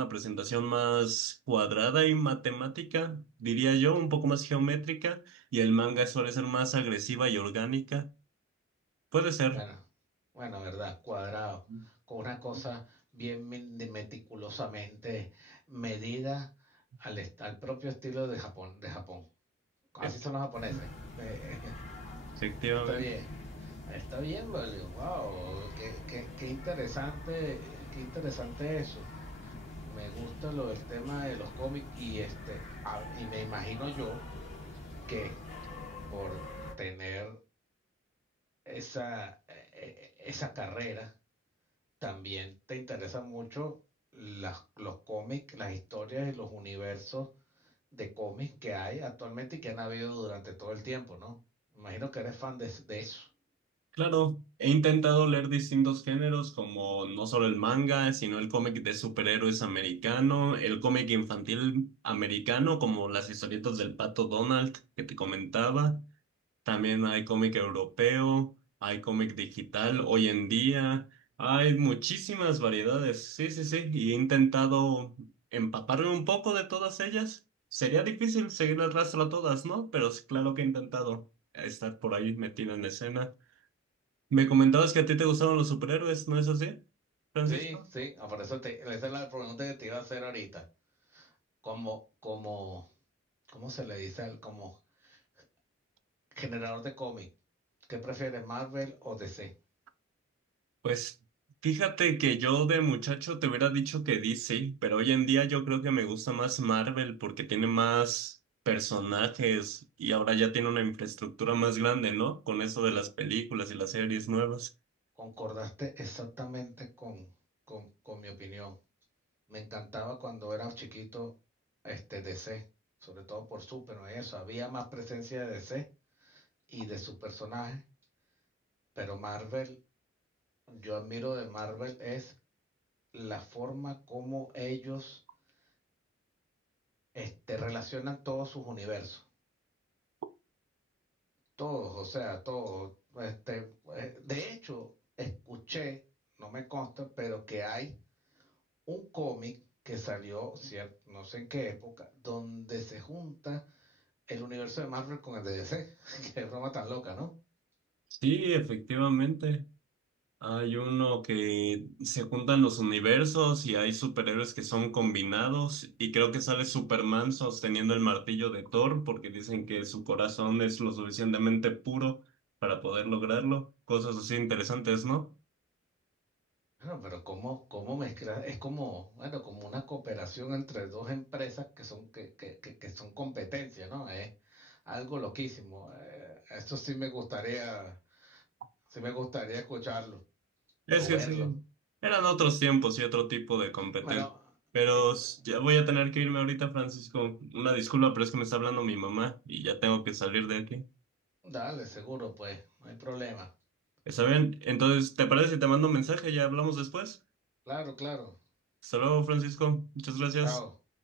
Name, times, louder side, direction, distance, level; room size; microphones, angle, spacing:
voice 1, 0.0-8.1 9.1-9.6 11.7-11.8 20.0-20.1 20.7-20.8 22.4-23.0 54.0-66.0 66.7-68.5 68.8-71.1 71.4-77.4 77.7-81.2 81.5-83.3 84.3-86.8 87.3-87.8 100.8-101.1 101.6-108.4 108.7-114.7 158.2-159.6 160.4-172.2 172.6-175.3 190.9-191.6 192.0-194.2 194.7-200.8 204.1-207.2 208.8-210.6, right 7 dB, 85° right, 0.3 m, -29 dB
voice 2, 10.3-14.0 14.3-19.2 19.9-20.9 21.2-21.7 22.7-23.3 23.6-29.1 29.4-29.6 29.8-34.2 34.7-35.4 36.1-36.4 36.8-37.4 38.7-41.1 42.0-43.7 44.1-47.3 47.9-51.4 51.7-53.3 87.5-90.6 91.1-91.3 91.6-92.9 93.5-94.8 95.0-95.2 96.4-97.3 97.9-99.5 112.9-113.0 115.2-117.3 117.7-118.8 119.5-121.3 121.8-122.6 123.0-125.8 126.2-127.8 129.0-129.8 130.7-132.3 133.1-135.2 137.1-139.2 141.6-144.9 145.2-146.0 146.4-147.9 148.9-149.5 149.9-154.0 154.3-157.3 176.8-188.4 188.9-190.2 190.9-191.5 194.0-194.4 194.9-195.0 201.4-203.5 207.7-208.3 210.4-210.7, equal, 10° right, 0.6 m, -40 dB
sound 1, 20.5-36.7, left 1 dB, 35° left, 0.6 m, -44 dB
3.1 x 2.2 x 2.5 m
head